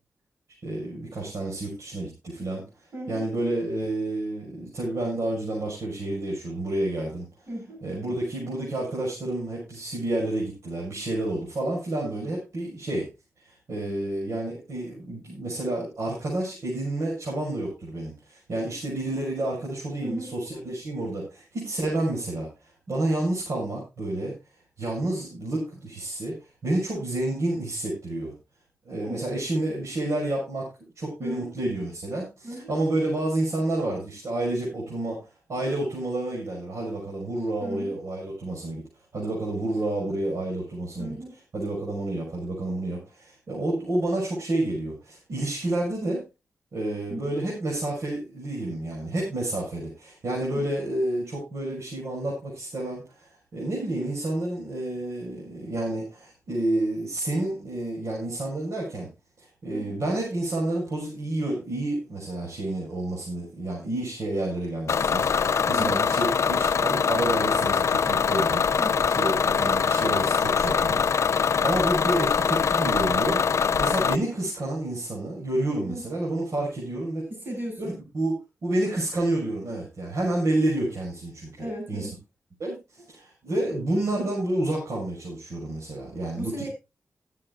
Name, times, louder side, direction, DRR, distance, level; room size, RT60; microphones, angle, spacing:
voice 1, 0.6-2.6 3.1-7.3 7.8-13.1 13.4-22.5 22.9-24.4 24.8-26.4 26.6-28.3 28.8-30.7 31.0-38.8 39.1-41.2 41.5-46.2 46.7-59.1 59.4-68.8 69.2-73.4 73.8-77.3 77.8-78.4 78.6-82.1 82.6-86.7, right 1 dB, 70° right, -5 dB, 6.6 m, -29 dB
voice 2, 2.9-3.3 7.5-7.8 20.0-20.3 28.9-29.2 31.2-31.5 32.4-32.7 37.6-37.9 41.0-41.4 47.1-47.3 50.4-50.6 59.7-60.0 65.7-66.0 68.8-69.0 75.9-76.0 77.3-78.0 81.6-82.2 86.4-86.7, right 1 dB, 40° right, 2 dB, 7.9 m, -36 dB
Bus / Engine, 64.9-74.2, left 6 dB, 60° left, 0.5 m, -23 dB
21.5 x 9.7 x 2.4 m, 0.26 s
wide cardioid pair, 115°, 5 cm